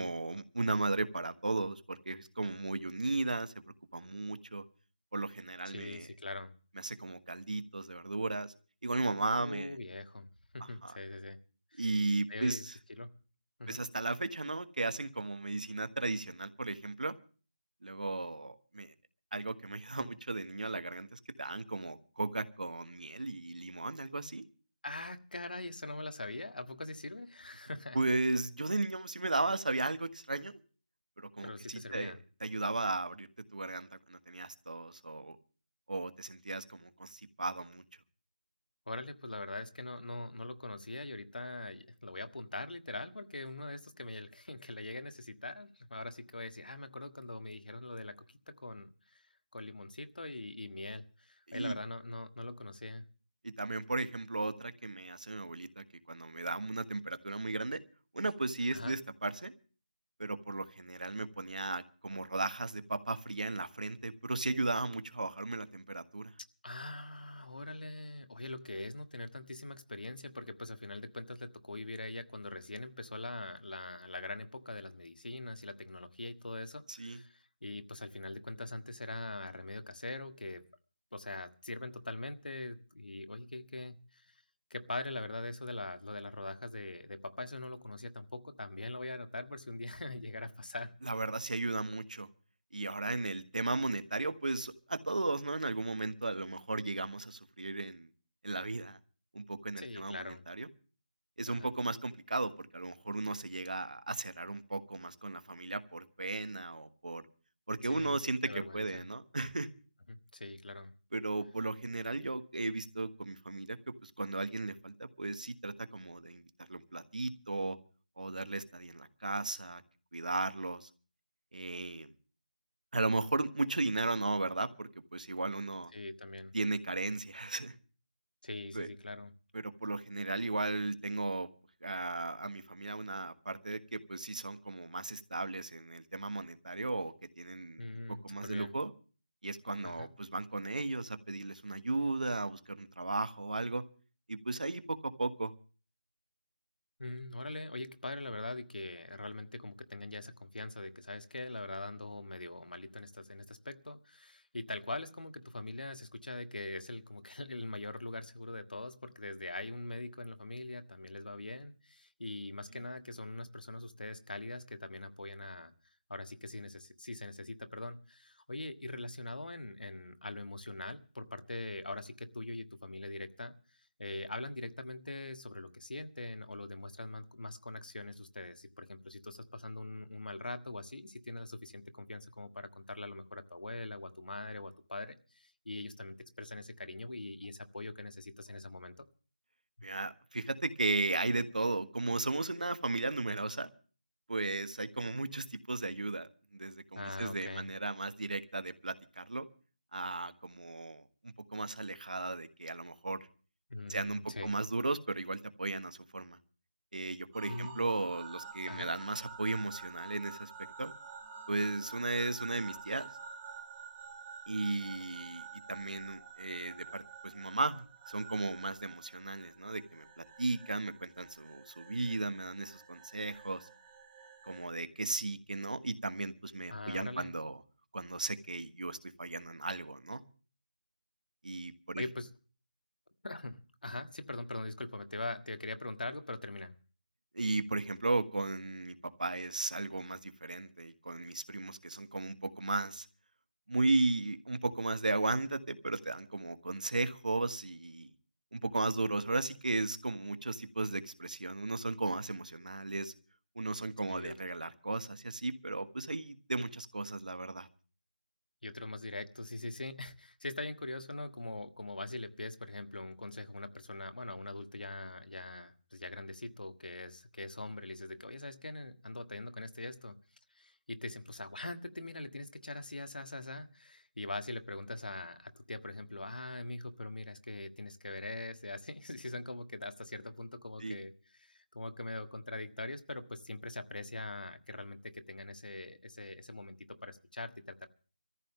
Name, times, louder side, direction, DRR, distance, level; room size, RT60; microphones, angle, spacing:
voice 1, 0.0-3.5 3.9-4.6 5.1-6.1 6.8-8.5 8.8-9.8 10.8-11.0 11.8-12.7 13.7-17.1 17.8-18.9 19.3-24.4 27.9-30.6 31.2-32.1 32.4-35.4 35.9-37.8 51.5-51.8 53.4-57.8 58.1-59.5 60.2-66.3 76.9-77.2 91.0-92.3 92.7-98.1 98.4-99.0 99.3-100.7 101.4-107.2 107.7-109.7 111.1-116.4 116.7-117.8 118.2-119.8 120.1-120.9 121.5-122.1 122.9-125.9 126.5-127.7 128.7-128.9 129.5-131.5 131.8-137.8 138.2-138.9 139.4-143.8 144.3-145.5 189.8-193.7 194.3-199.5 199.9-203.3 203.9-206.4 206.9-210.5 210.8-210.9 211.5-213.1 214.5-223.7 224.4-227.6 227.9-230.2 231.4-232.0 237.3-243.1 243.7-248.1 248.5-253.1 253.5-257.7 280.8-281.0, right 2 dB, 65° right, 10 dB, 1.3 m, -35 dB
voice 2, 5.7-6.5 9.4-10.3 10.5-11.4 11.7-11.8 12.3-12.6 12.9-13.1 13.6-13.8 20.0-20.1 24.8-28.0 31.4-32.2 38.9-49.2 49.5-53.1 58.7-59.0 66.6-80.6 81.1-84.4 84.7-90.9 99.8-100.4 101.5-101.7 107.9-108.2 108.5-109.0 110.1-110.9 125.9-126.5 128.4-129.3 137.8-138.7 139.8-140.1 147.0-165.7 166.1-173.5 174.0-188.9 196.9-197.7 203.7-204.6 207.5-207.9 208.7-208.9 226.7-227.3 232.0-232.3 233.2-236.7 254.1-254.4 258.6-270.2 270.5-281.1 281.4-287.9, left 2 dB, 80° left, 9 dB, 1.5 m, -42 dB
sound 1, 207.3-224.6, right 6 dB, 5° right, 0.7 m, -50 dB
22.0 x 14.0 x 3.7 m, 0.39 s
figure-of-eight pair, 180°, 5 cm